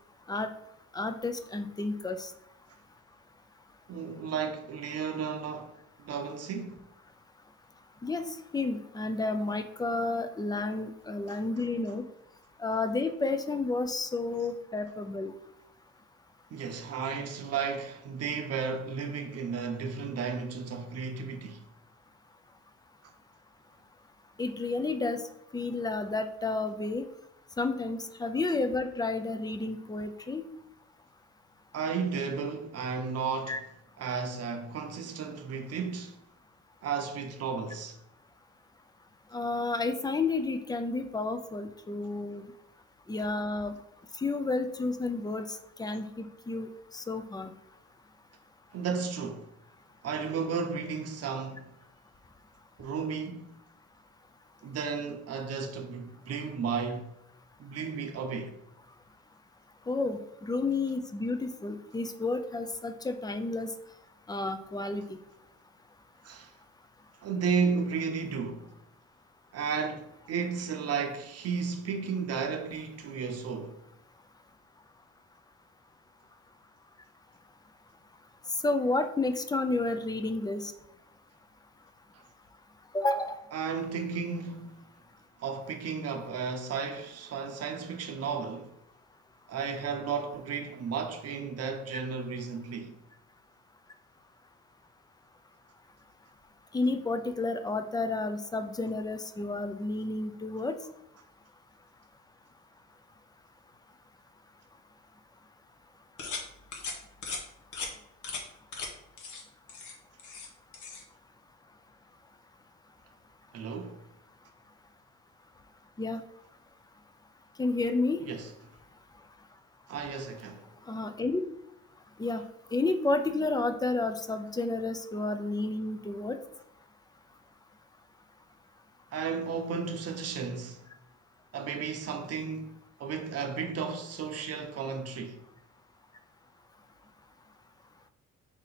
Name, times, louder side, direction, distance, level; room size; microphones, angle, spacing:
voice 1, 0.9-2.3 8.0-8.3 8.5-12.0 12.6-15.3 24.4-25.2 25.5-27.0 27.6-30.4 33.5-33.6 39.3-42.5 43.1-43.7 44.2-47.5 59.9-63.7 64.3-65.2 78.6-80.7 82.9-83.4 91.9-92.0 96.7-100.8 116.0-116.2 117.6-118.2 120.9-121.4 122.2-122.4 122.7-126.4, left 3 dB, 15° left, 0.4 m, -31 dB
voice 2, 3.9-5.7 6.0-6.8 11.3-11.4 16.5-21.6 23.0-23.1 31.7-33.6 34.0-36.2 36.8-38.0 48.7-49.5 50.0-51.7 52.8-53.5 54.6-57.1 57.6-58.5 66.2-66.5 67.2-68.7 69.5-73.8 82.1-82.2 83.5-84.8 85.4-88.7 89.5-93.0 113.5-114.0 118.3-118.5 119.9-120.7 129.1-130.8 131.5-132.7 133.0-135.4, right 5 dB, 55° right, 0.7 m, -33 dB
sound 1, 106.2-106.4 106.7-106.9 107.2-107.4 107.7-107.9 108.2-108.4 108.7-108.9 109.2-109.4 109.7-110.5 110.7-111.0, left 4 dB, 75° left, 0.9 m, -38 dB
4.1 x 2.9 x 4.0 m
cardioid pair, 90°, 30 cm